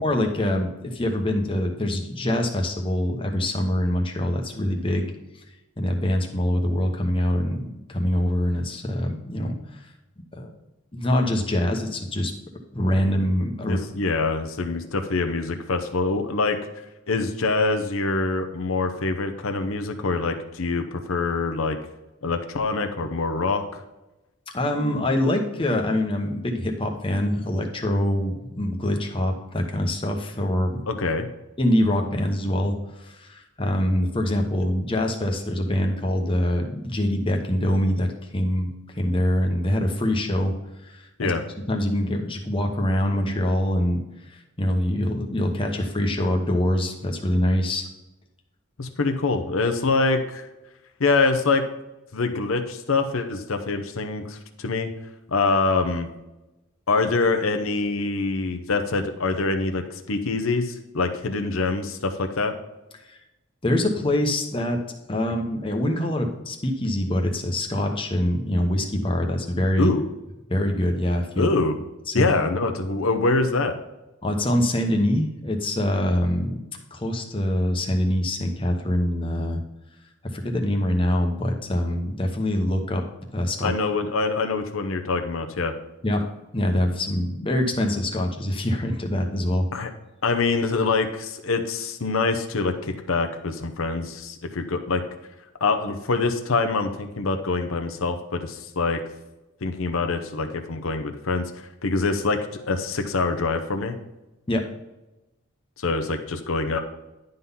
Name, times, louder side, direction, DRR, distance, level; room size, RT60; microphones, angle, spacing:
voice 1, 0.0-5.1 5.8-9.9 10.4-10.5 10.9-12.3 12.7-13.8 24.5-30.8 31.6-38.1 38.3-40.5 40.8-41.3 41.7-47.8 63.1-63.2 63.6-64.8 65.1-69.9 70.5-71.5 72.1-72.3 74.2-76.6 76.9-79.6 80.3-83.0 83.3-83.7 86.0-86.2 86.5-89.7 104.5-104.6, left 1 dB, 25° left, 2 dB, 1.0 m, -24 dB
voice 2, 13.7-16.6 17.1-21.8 22.2-23.6 30.9-31.3 41.2-41.4 48.8-50.5 51.0-51.6 52.1-54.9 55.3-56.1 56.9-62.5 69.8-70.1 71.4-71.8 72.1-73.8 83.6-85.7 89.7-89.9 90.2-95.0 95.6-99.0 99.6-101.5 101.8-103.9 105.8-106.8, left 3 dB, 75° left, 6 dB, 0.8 m, -25 dB
11.0 x 4.0 x 5.5 m, 0.99 s
head